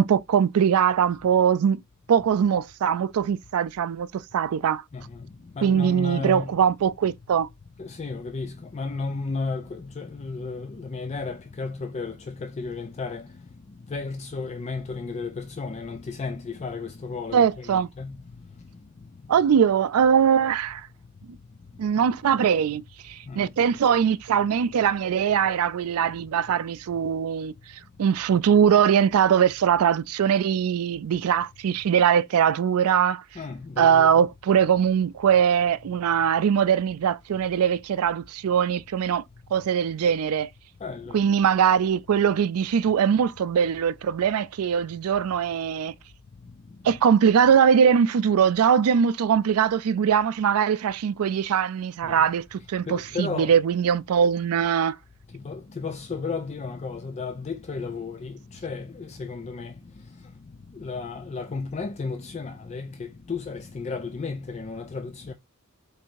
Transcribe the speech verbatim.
un po' complicata, un po' sm- poco smossa, molto fissa, diciamo, molto statica. Mhm. Ma Quindi non, mi preoccupa un po' questo. eh, sì, lo capisco, ma non, eh, que- cioè, l- la mia idea era più che altro per cercarti di orientare verso il mentoring delle persone. Non ti senti di fare questo ruolo Certo. eventualmente? Oddio, eh, non saprei. Mm. Nel senso, inizialmente la mia idea era quella di basarmi su un futuro orientato verso la traduzione di, di classici della letteratura, Ah, eh, bello. oppure comunque una rimodernizzazione delle vecchie traduzioni, più o meno cose del genere. Bello. Quindi magari quello che dici tu è molto bello, il problema è che oggigiorno è è complicato da vedere in un futuro, già oggi è molto complicato, figuriamoci magari fra cinque dieci anni Eh. sarà del tutto Per- Però impossibile, quindi è un po' un... Ti, po- ti posso però dire una cosa, da addetto ai lavori c'è, secondo me, la, la componente emozionale che tu saresti in grado di mettere in una traduzione.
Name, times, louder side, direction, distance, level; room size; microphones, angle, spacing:
voice 1, 0.0-1.8 2.1-4.8 5.6-7.5 17.3-17.9 19.3-20.9 21.8-27.5 28.0-33.2 33.8-39.2 39.5-40.5 41.1-45.9 46.8-55.0, right 8 dB, 85° right, 0.4 m, -21 dB
voice 2, 4.9-6.6 7.8-13.3 13.9-18.2 23.3-23.5 33.4-34.1 40.8-41.2 52.0-52.3 52.9-53.5 55.3-59.7 60.7-65.3, left 4 dB, 30° left, 0.4 m, -33 dB
4.6 x 3.3 x 2.5 m
head